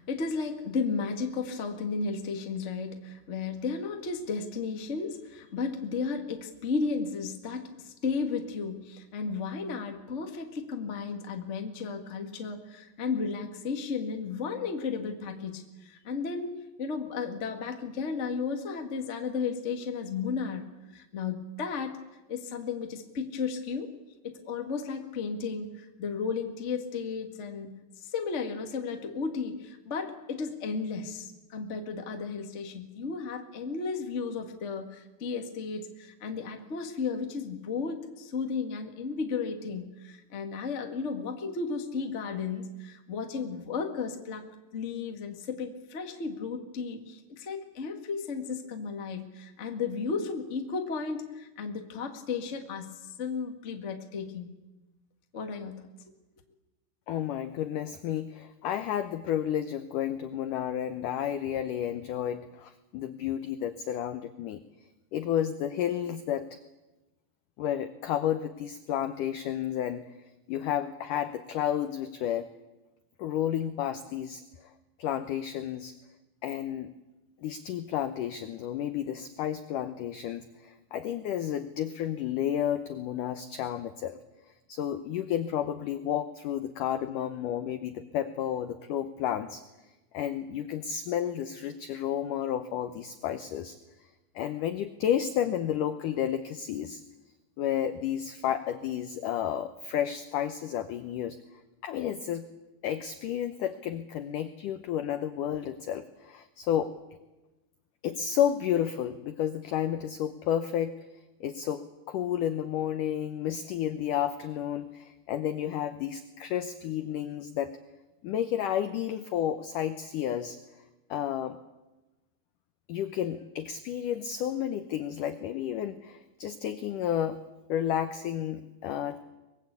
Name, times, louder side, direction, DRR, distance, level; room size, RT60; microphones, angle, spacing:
voice 1, 0.0-20.7 20.9-22.0 22.3-23.9 24.2-44.4 44.7-52.9 53.2-54.5 55.3-55.8, left 5 dB, 45° left, 5 dB, 0.9 m, -34 dB
voice 2, 57.1-64.6 65.1-66.6 67.6-70.1 70.5-72.5 73.2-74.7 75.0-76.0 76.4-76.9 77.4-84.2 84.7-89.7 90.1-94.1 94.4-97.0 97.6-101.4 101.8-102.4 102.8-106.9 108.0-111.1 111.4-117.8 118.2-120.6 121.1-121.6 122.9-127.4 127.7-129.2, left 10 dB, 80° left, 10 dB, 1.9 m, -31 dB
24.0 x 21.0 x 8.4 m, 1.1 s
omnidirectional pair, 5.0 m